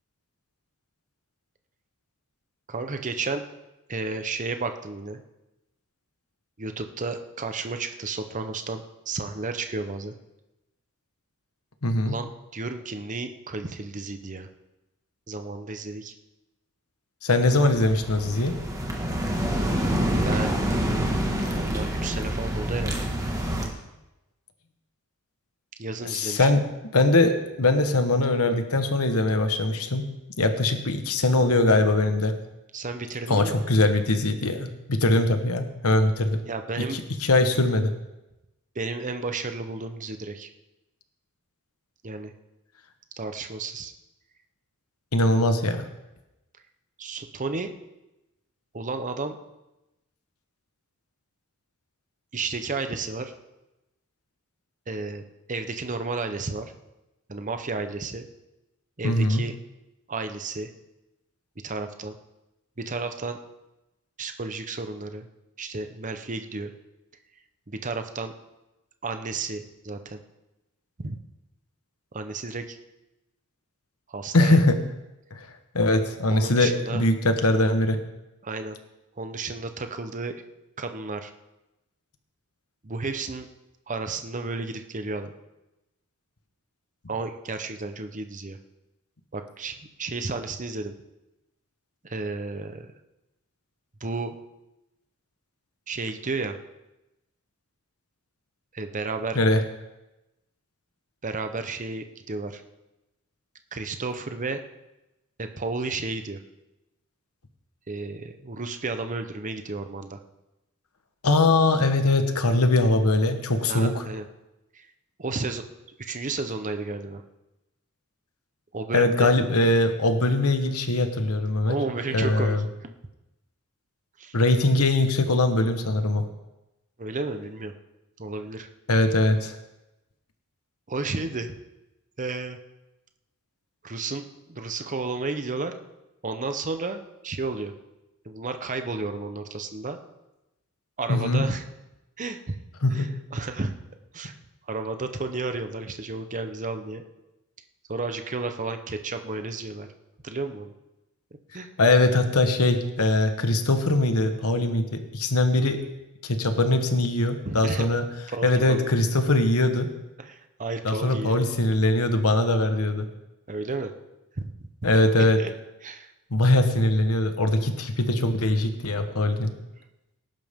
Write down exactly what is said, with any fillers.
Kanka geçen eee, şeye baktım yine. YouTube'da karşıma çıktı. Sopranos'tan sahneler çıkıyor bazen. Hı hı. Ulan diyorum ki ne kaliteli diziydi ya. Zamanında izledik. Sen ne zaman izlemiştin o diziyi? Ben bundan üç sene falan oldu herhalde. Yazın izlemiştim. Sen ben de ben de sen bana önerdikten sonra izlemeye başlamıştım. Yaklaşık bir iki sene oluyor galiba benim de. Sen bitirdin Ama mi? çok güzel bir diziydi ya. Bitirdim tabii ya. Hemen bitirdim. Ya İki, benim iki ay sürmedi. benim en başarılı bulduğum dizi direkt. Yani tartışmasız. İnanılmaz ya. Su- Tony olan adam işteki ailesi var. Eee, evdeki normal ailesi var. Yani mafya ailesi. Hı hı. Evdeki ailesi bir taraftan. Bir taraftan psikolojik sorunları. İşte Melfi'ye gidiyor. Bir taraftan annesi zaten. Annesi direkt hasta yani. Evet, Onun annesi de dışında büyük dertlerden biri. aynen. Onun dışında takıldığı kadınlar. Bu hepsinin arasında böyle gidip geliyor adam. Ama gerçekten çok iyi dizi ya. Bak ş- şey sahnesini izledim. Ee, bu şeye gidiyor ya. e, beraber Nereye? beraber şeye gidiyorlar. Christopher ve e, Pauli şeye gidiyor. Ee, Rus bir adamı öldürmeye gidiyor ormanda. Aa, evet evet, karlı bir hava böyle. Çok Aha, soğuk. aynen. O sezon, üçüncü sezondaydı galiba. O Evet, bölümde galip o bölümle ilgili şeyi hatırlıyorum Ömer. o bölüm çok Ee, komik. Ratingi en yüksek olan bölüm sanırım o. Öyle mi? Bilmiyorum. Olabilir. Evet evet. O şeydi. Ee, Rus'un Rus'u kovalamaya gidiyorlar. Ondan sonra şey oluyor. Bunlar kayboluyor ormanın ortasında. Hı hı. Arabada arabada Tony'yi arıyorlar işte çabuk gel bizi al diye. Sonra acıkıyorlar falan ketçap mayonez yiyorlar. Hatırlıyor musun onu? Ay, evet, hatta şey e, Christopher mıydı, Pauli miydi? İkisinden biri ketçapların hepsini yiyor. Daha sonra Pauli evet evet, falan. Christopher yiyordu. Hayır Daha Pauli sonra yiyor. Pauli sinirleniyordu, bana da ver diyordu. Öyle mi? Evet evet. Bayağı sinirleniyordu. Oradaki tipi de çok değişikti ya Pauli'nin.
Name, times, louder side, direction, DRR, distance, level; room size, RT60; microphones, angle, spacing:
voice 1, 2.7-3.4 3.9-5.2 6.6-10.1 12.0-12.3 12.5-14.5 15.3-16.1 20.2-20.6 21.5-23.1 25.8-26.5 32.7-33.6 36.4-37.0 38.7-40.5 42.0-42.3 43.2-43.9 47.0-47.7 48.7-49.4 52.3-53.3 54.9-56.7 57.3-58.3 59.0-59.5 60.1-60.7 61.6-62.2 62.8-63.4 64.2-65.3 65.6-66.7 67.7-68.3 69.0-70.2 71.0-71.2 72.1-72.8 74.1-74.6 76.3-77.0 78.4-78.8 79.2-80.4 80.8-81.3 82.8-83.5 83.9-85.3 87.1-88.6 89.3-90.9 92.0-92.9 94.0-94.4 95.9-96.6 98.7-99.4 101.2-102.6 103.7-104.6 105.4-106.4 107.9-110.2 113.7-114.3 114.7-114.9 115.2-115.6 116.0-117.2 118.7-119.3 121.6-122.9 124.2-124.4 127.0-127.7 128.2-128.7 130.9-131.5 132.2-132.6 133.8-135.8 136.2-137.7 138.2-140.0 141.0-141.6 142.2-142.6 142.9-143.7 144.1-144.3 144.6-147.0 147.9-149.9 150.2-150.7 151.5-151.7 157.4-157.9 158.3-158.9 160.2-161.4 163.5-163.9 164.4-164.9 165.4-165.5 165.8-166.1 169.8-169.9, right 3 dB, 35° right, 8 dB, 0.9 m, -32 dB
voice 2, 11.8-12.2 17.2-18.6 26.1-26.6 26.9-30.0 30.4-32.3 33.3-36.4 37.2-37.9 45.1-45.9 59.0-59.4 74.3-74.8 75.3-75.4 75.7-78.0 99.3-99.6 111.2-114.0 118.9-121.8 122.1-122.6 124.3-126.2 128.9-129.5 141.1-141.4 142.8-143.1 151.8-155.8 156.2-158.0 158.4-159.9 160.8-163.1 164.8-165.4 166.3-169.5, left 2 dB, 85° left, 7 dB, 1.3 m, -21 dB
sound 1, 17.4-23.7, equal, 15° right, 1.8 m, -27 dB
18.0 x 11.0 x 3.7 m, 0.97 s
head